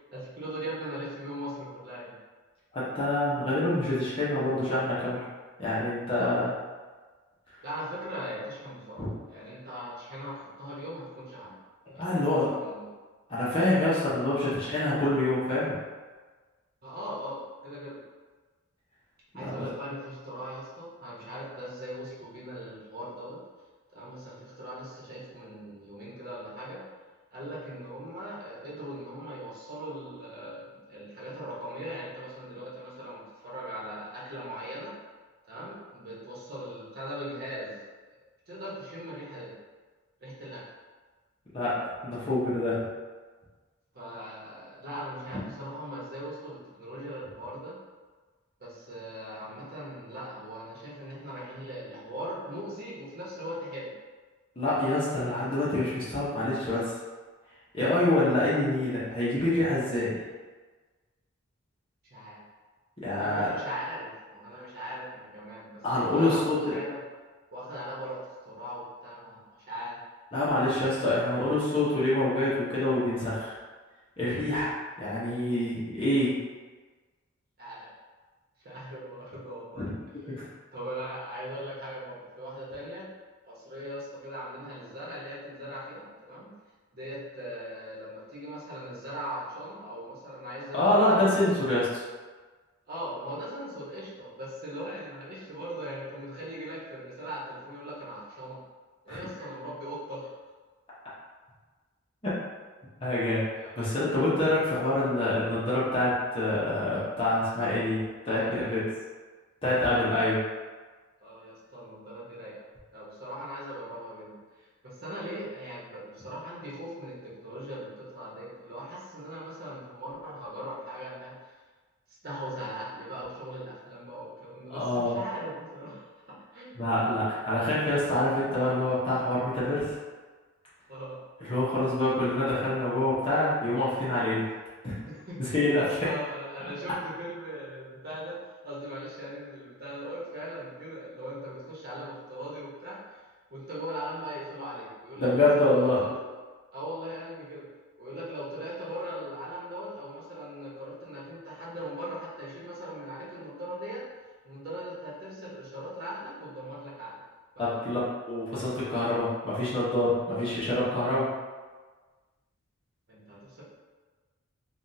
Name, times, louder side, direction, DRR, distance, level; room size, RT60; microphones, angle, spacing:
voice 1, 0.1-2.2 6.2-6.5 7.6-11.6 11.9-12.3 12.6-12.9 16.8-18.0 19.3-23.4 23.9-26.8 27.3-34.9 35.4-37.8 38.1-38.2 38.5-39.5 40.2-40.6 43.9-47.8 48.6-53.9 62.1-62.4 63.1-67.0 67.5-68.2 68.4-70.0 77.6-77.9 78.6-79.8 80.7-83.1 83.4-86.5 86.9-91.8 92.9-98.6 99.0-100.3 103.7-103.9 108.4-108.7 111.2-112.6 112.9-121.5 122.2-126.8 130.9-131.2 135.0-135.4 135.7-143.2 143.5-146.2 146.7-147.6 148.0-154.1 154.4-157.2 157.6-157.9 163.1-163.6, equal, 50° right, -7 dB, 1.0 m, -40 dB
voice 2, 2.7-5.2 5.6-6.5 9.0-9.1 11.9-12.5 13.3-15.7 19.4-19.7 41.5-41.8 42.0-42.9 54.6-56.9 57.7-60.1 63.0-63.5 65.8-66.7 70.3-73.5 74.2-76.3 79.8-79.9 80.3-80.5 90.7-91.9 99.1-99.2 102.2-102.3 103.0-108.0 108.3-108.8 109.6-110.4 124.7-125.1 126.8-130.0 131.4-134.6 134.8-134.9 135.4-135.8 145.2-146.0 157.6-158.0 158.3-161.3, left 1 dB, 25° left, -9 dB, 0.8 m, -26 dB
3.5 x 2.3 x 2.7 m, 1.3 s
head